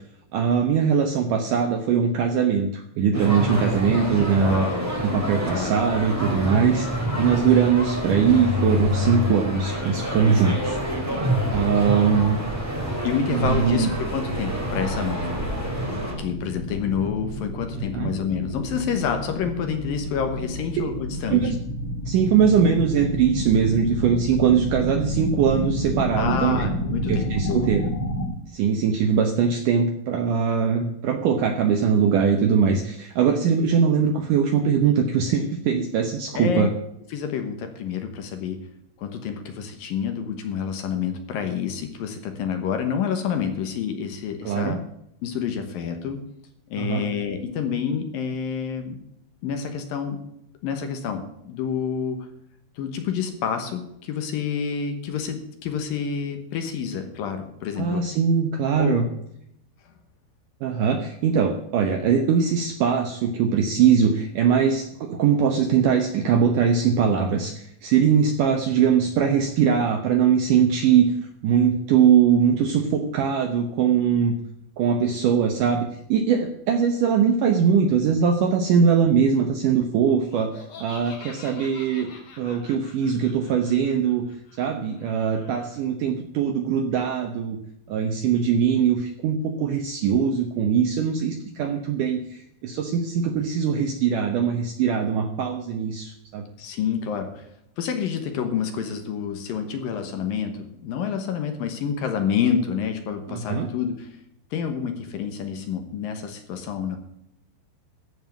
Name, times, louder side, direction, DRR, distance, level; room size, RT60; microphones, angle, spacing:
voice 1, 0.3-4.7 5.0-10.8 11.5-12.4 13.3-13.9 17.9-18.1 21.3-21.6 22.1-26.7 27.1-27.8 28.5-36.7 44.4-44.8 46.8-47.0 57.8-59.1 60.6-71.1 71.4-74.4 74.8-80.5 80.8-82.1 82.4-84.2 84.6-87.6 87.9-96.4 103.3-103.7, right 7 dB, 75° right, 5 dB, 2.0 m, -21 dB
sound 1, 3.1-16.1, equal, 5° right, 2.2 m, -27 dB
voice 2, 4.4-5.8 13.0-15.4 16.2-21.4 26.2-27.7 36.3-36.7 37.1-38.7 39.0-44.8 45.2-46.3 46.7-49.0 49.4-50.2 50.6-52.2 52.8-58.0 58.8-59.0 96.6-97.5 97.8-104.1 104.5-107.0, left 7 dB, 65° left, 6 dB, 2.6 m, -28 dB
sound 2, 13.8-28.3, equal, 30° left, 3.3 m, -30 dB
Laughter, 80.2-85.8, left 4 dB, 50° left, 3.4 m, -46 dB
14.5 x 5.5 x 9.2 m, 0.77 s
omnidirectional pair, 4.8 m